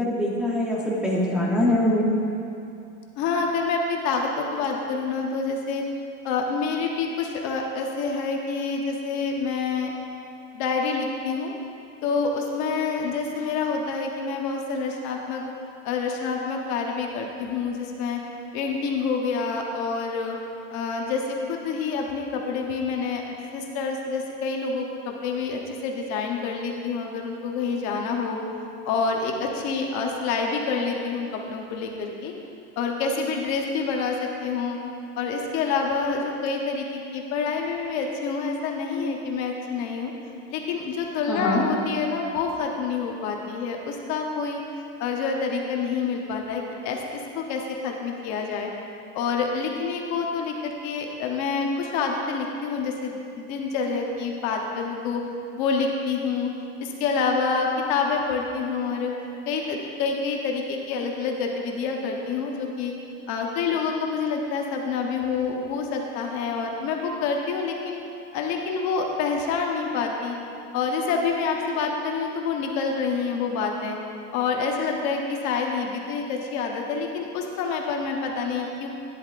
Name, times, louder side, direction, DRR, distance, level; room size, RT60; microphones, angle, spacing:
voice 1, 0.0-2.1 41.3-41.6, left 1 dB, ahead, -6 dB, 0.8 m, -23 dB
voice 2, 3.2-5.8 6.2-9.9 10.5-11.5 12.0-15.4 15.8-18.2 18.5-20.4 20.7-28.4 28.8-32.3 32.8-34.8 35.2-40.1 40.5-44.6 45.0-48.7 49.1-55.2 55.5-56.5 56.8-59.1 59.5-62.9 63.3-68.0 68.3-70.4 70.7-74.0 74.3-78.9, left 5 dB, 45° left, 1 dB, 0.9 m, -27 dB
11.5 x 10.0 x 2.5 m, 2.6 s
supercardioid pair, 155°, 39 cm